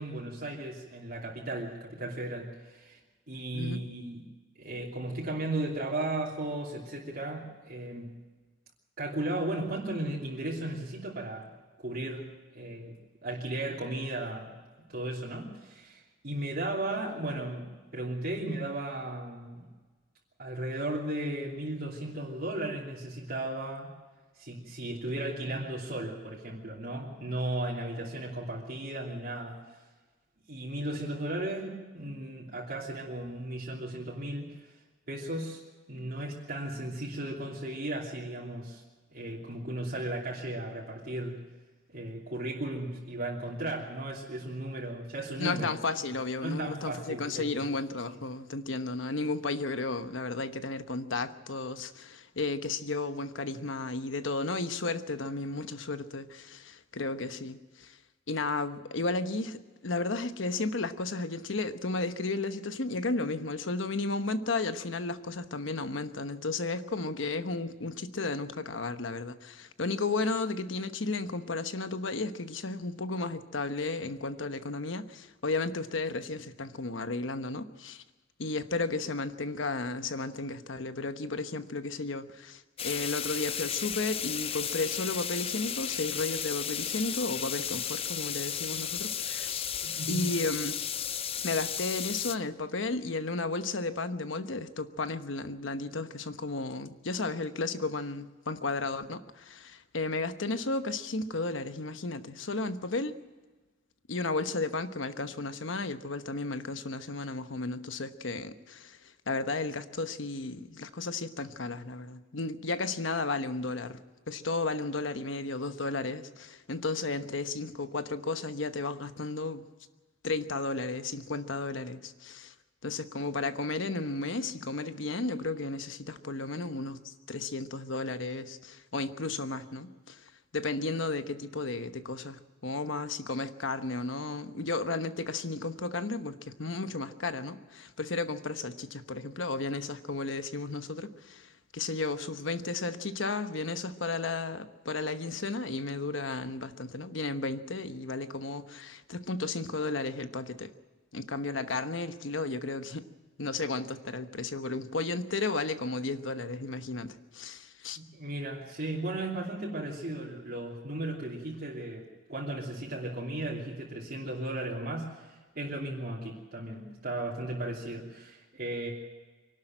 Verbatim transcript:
en Buenos Aires, en la capital, Capital Federal. Ujú. Y eh, como estoy cambiando de trabajos, etcétera, eh, calculaba, bueno, cuánto ne- ingreso necesito para cubrir eh, alquiler, comida, todo eso, ¿no? Y me daba, bueno, pregunté y me daba alrededor de mil doscientos dólares necesitaba si, si estuviera alquilando solo, por ejemplo, ¿no? No en habitaciones compartidas ni nada. Y mil doscientos dólares, mm, acá serían como un millón doscientos mil pesos. No es tan sencillo de conseguir, así digamos, eh, como que uno sale a la calle a repartir eh, currículums y va a encontrar, ¿no? Es, es un número, ya es un No es tan número. fácil, obvio, No es no, no tan es tan fácil fácil. conseguir un buen trabajo, te entiendo, ¿no? En ningún país yo creo, la verdad, hay que tener contactos, eh, qué sé yo, buen carisma y de todo, ¿no? Y suerte también, mucha suerte, creo que sí. Y nada, igual aquí, la verdad es que siempre las cosas aquí en Chile, tú me describes la situación y acá es lo mismo, el sueldo mínimo aumenta y al final las cosas también aumentan, entonces es como que es un, un chiste de nunca acabar, la verdad. Lo único bueno de que tiene Chile en comparación a tu país es que quizás es un poco más estable en cuanto a la economía. Obviamente ustedes recién se están como arreglando, ¿no? Y espero que se mantenga, se mantenga estable. Pero aquí, por ejemplo, qué sé yo, eh, el otro día fui al súper y compré solo papel higiénico, seis rollos de papel higiénico o papel confort, como le decimos nosotros. Y em, me gasté en eso, en el papel y en una bolsa de pan de molde, de estos panes blan- blanditos que son como, ya sabes, el clásico pan, pan cuadrador, ¿no? Eh, me gasté en eso casi cinco dólares, imagínate, solo en papel y una bolsa de pan que me alcanzó una semana y el papel también me alcanzó una semana más o menos. Entonces que la verdad el gasto sí, las cosas sí están caras, la verdad. Mm, Ya casi nada vale un dólar. Casi todo vale un dólar y medio, dos dólares. Entonces entre cinco o cuatro cosas ya te vas gastando treinta dólares, cincuenta dólares. Entonces como para comer en un mes y comer bien, yo creo que necesitas por lo menos unos trescientos dólares o incluso más, ¿no? Dependiendo de qué tipo de, de cosas comas, si comes carne o no. Yo realmente casi ni compro carne porque es mucho más cara, ¿no? Prefiero comprar salchichas, por ejemplo, o vienesas como le decimos nosotros. Qué sé yo, sus veinte salchichas, vienesas para la, para la quincena y me duran bastante, ¿no? Vienen veinte y vale como tres punto cinco dólares el paquete. En cambio la carne, el kilo, yo creo que no sé cuánto estará el precio, pero un pollo entero vale como diez dólares, imagínate. Mira, sí, bueno, es bastante parecido los números que dijiste de cuánto necesitas de comida, dijiste trescientos dólares o más, es lo mismo aquí también, está bastante parecido. Eh,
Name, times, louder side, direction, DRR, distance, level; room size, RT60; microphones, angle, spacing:
voice 1, 0.0-3.0 3.3-4.2 4.5-8.1 9.0-11.5 11.8-12.3 12.5-12.9 13.2-14.5 14.9-19.6 20.4-23.9 24.4-29.8 30.5-34.6 35.1-35.6 35.9-38.8 39.1-41.4 41.9-45.7 46.4-47.5 53.5-53.6 89.8-90.3 157.9-168.9, right 1 dB, 55° right, -5 dB, 3.0 m, -35 dB
voice 2, 45.4-58.0 58.3-78.0 78.4-89.7 90.1-90.7 91.4-103.1 104.1-109.0 109.3-114.0 114.3-119.6 120.2-122.5 122.8-130.2 130.5-150.7 151.1-153.0 153.4-158.0, left 3 dB, 85° left, 10 dB, 1.1 m, -33 dB
sound 1, 82.8-92.4, left 8 dB, 30° left, 0.6 m, -34 dB
24.5 x 12.0 x 9.1 m, 1.3 s
head